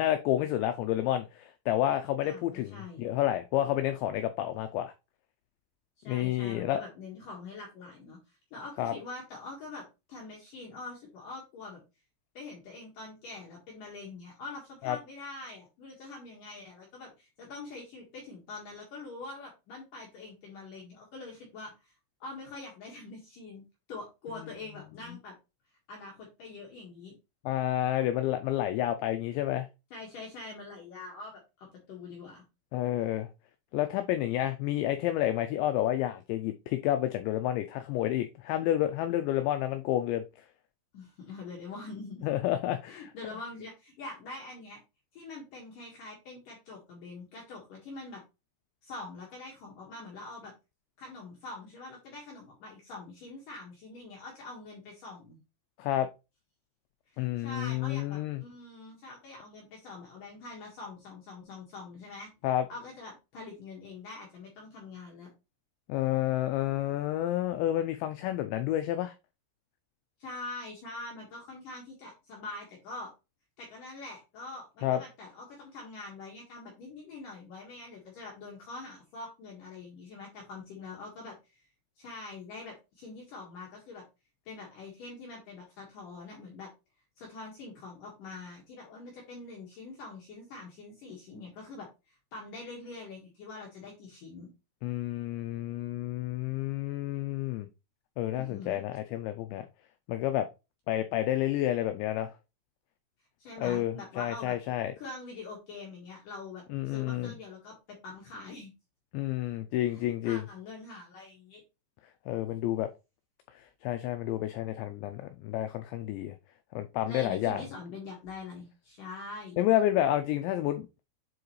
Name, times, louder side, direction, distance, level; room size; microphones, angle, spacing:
voice 1, 0.0-4.9 6.1-6.8 8.8-8.9 14.8-15.0 24.4-24.5 25.1-25.2 27.5-29.7 32.7-33.3 33.7-40.2 42.2-43.1 55.8-56.1 57.2-58.4 62.4-62.7 65.9-69.1 74.8-75.0 94.8-97.7 98.2-99.7 100.1-100.5 100.9-102.3 103.6-104.9 106.7-107.3 109.1-110.4 112.3-112.9 113.8-116.4 116.7-117.6 119.6-120.9, left 13 dB, 90° left, 2.5 m, -30 dB
voice 2, 2.2-3.0 6.0-11.8 12.3-21.9 22.2-23.6 23.9-25.3 25.9-27.1 29.9-32.4 40.9-42.3 42.9-44.8 45.1-48.2 48.8-50.5 51.0-55.4 57.1-62.3 62.7-65.3 70.2-73.1 73.6-81.4 82.0-84.0 84.5-86.7 87.2-94.5 98.3-98.8 103.4-104.5 105.0-108.7 109.9-111.6 117.0-119.6, left 3 dB, 60° left, 2.4 m, -44 dB
8.0 x 4.7 x 3.1 m
omnidirectional pair, 5.8 m